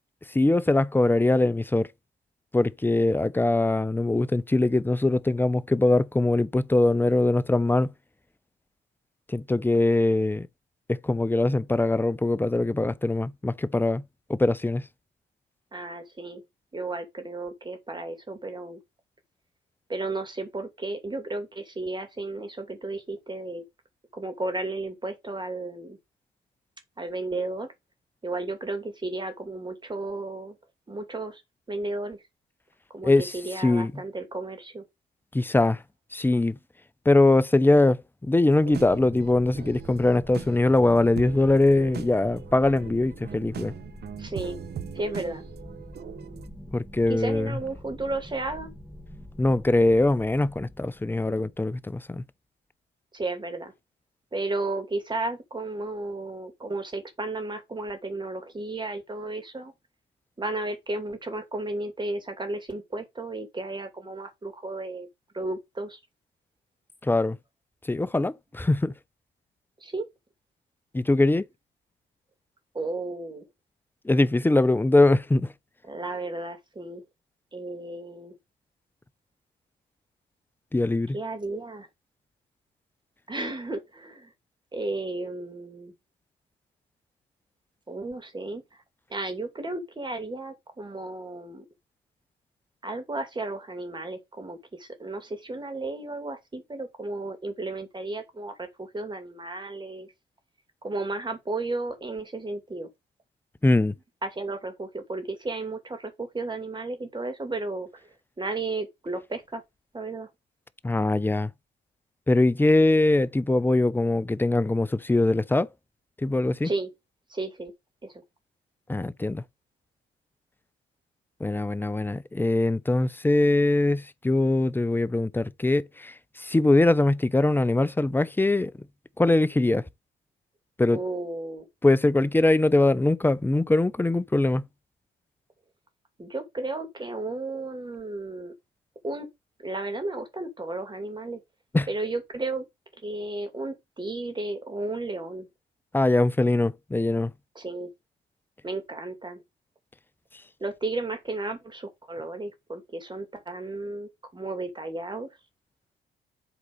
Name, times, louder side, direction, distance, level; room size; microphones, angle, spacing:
voice 1, 0.3-1.9 2.5-7.9 9.3-10.5 10.9-14.0 14.3-14.8 33.0-34.0 35.3-35.8 36.1-36.6 37.1-43.7 46.7-47.6 49.4-52.2 67.0-67.4 67.8-68.9 70.9-71.4 74.0-75.5 80.7-81.2 103.6-103.9 110.8-111.5 112.3-115.7 116.2-116.7 118.9-119.4 121.4-128.7 129.2-129.8 130.8-131.0 131.8-134.6 141.7-141.9 145.9-147.3, left 2 dB, 10° left, 0.6 m, -22 dB
voice 2, 15.7-16.4 16.7-18.8 19.9-23.6 24.1-26.0 27.0-27.7 28.2-30.6 30.9-31.4 31.7-32.2 32.9-34.8 44.2-44.6 44.9-45.4 47.1-48.7 53.1-53.7 54.3-59.7 60.4-65.1 65.3-66.0 69.8-70.1 72.7-73.4 75.9-77.0 77.5-78.4 81.1-81.9 83.3-84.3 84.7-85.9 87.9-88.8 89.1-91.7 92.8-100.1 100.8-102.9 104.2-108.1 108.4-109.6 109.9-110.3 116.6-116.9 117.3-117.7 118.0-118.1 130.9-131.7 136.2-138.5 139.0-139.3 139.6-141.4 141.9-142.6 143.0-145.5 147.5-147.9 148.6-149.4 150.6-155.3, right 2 dB, 25° right, 2.6 m, -33 dB
Beach drive, 38.5-46.5, right 9 dB, 55° right, 1.0 m, -40 dB
sound 1, 38.7-52.0, equal, 5° right, 1.3 m, -45 dB
8.1 x 3.9 x 5.4 m
cardioid pair, 90°, 20 cm